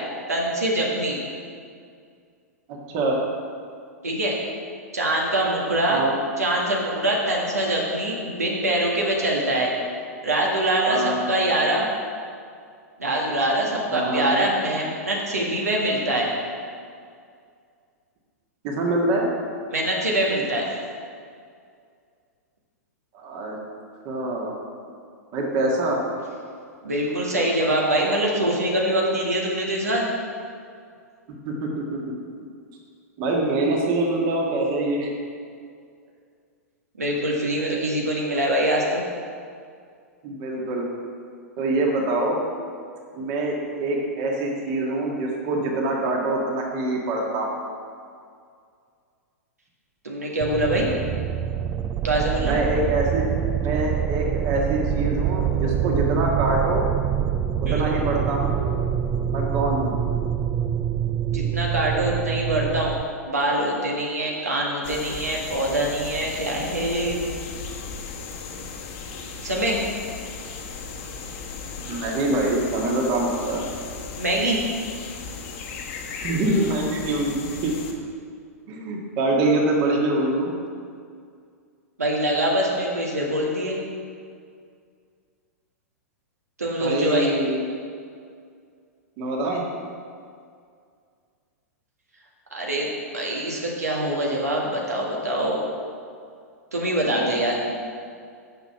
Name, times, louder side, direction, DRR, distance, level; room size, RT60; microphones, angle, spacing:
voice 1, 0.3-1.2 4.0-4.4 4.9-6.0 6.4-9.7 10.2-11.9 13.0-16.3 19.7-20.6 26.8-30.1 37.0-39.0 50.0-50.9 52.0-52.6 57.6-57.9 61.3-63.0 63.3-67.2 69.4-69.8 74.2-74.6 82.0-83.8 86.6-87.3 92.5-95.7 96.7-97.6, right 1 dB, 75° right, -2 dB, 1.8 m, -24 dB
voice 2, 2.7-3.2 5.9-6.2 10.9-11.3 13.9-14.4 18.6-19.3 23.1-23.6 24.0-24.6 25.3-26.0 31.4-32.0 33.2-35.1 40.2-40.9 41.6-42.4 43.1-47.5 52.5-53.3 53.6-56.9 57.6-58.8 59.3-60.0 71.8-73.7 76.2-77.7 78.7-80.5 86.8-87.7 89.2-89.6 97.2-97.7, right 2 dB, 40° right, -1 dB, 1.7 m, -25 dB
sound 1, 50.4-63.0, right 9 dB, 25° right, 0.3 m, -25 dB
sound 2, 64.8-77.9, left 5 dB, 45° left, 1.2 m, -36 dB
10.0 x 6.5 x 5.7 m, 2.2 s
figure-of-eight pair, 100°, 8 cm